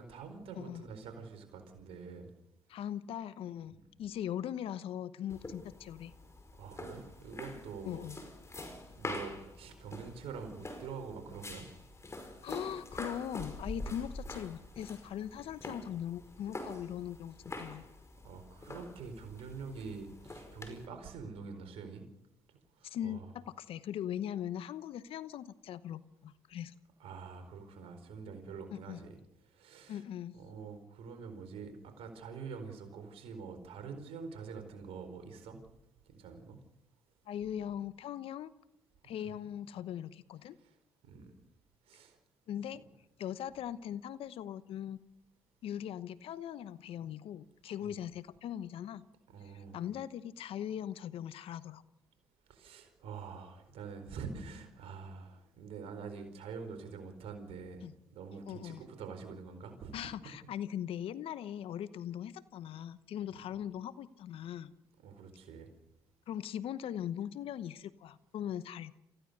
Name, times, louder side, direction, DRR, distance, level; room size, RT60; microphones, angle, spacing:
voice 1, 0.0-2.3 6.6-8.0 8.9-11.7 18.2-22.0 22.8-23.2 27.0-29.1 29.6-30.0 30.3-35.6 36.1-36.6 39.2-39.3 41.0-41.3 41.9-42.1 47.9-48.0 49.3-49.8 52.5-57.8 58.1-59.9 65.0-65.7, right 5 dB, 75° right, 7 dB, 4.4 m, -46 dB
voice 2, 2.7-6.1 7.8-8.2 12.4-17.8 22.8-26.7 28.7-29.0 29.9-30.4 37.3-38.5 39.0-40.6 42.5-42.8 43.2-45.0 45.6-49.1 49.5-51.8 57.8-57.9 58.5-58.8 59.9-64.7 66.3-68.9, left 10 dB, 70° left, 16 dB, 1.0 m, -40 dB
sound 1, 5.3-20.9, left 2 dB, 30° left, 5.2 m, -46 dB
28.0 x 15.5 x 6.7 m, 0.89 s
supercardioid pair, 60°, 10 cm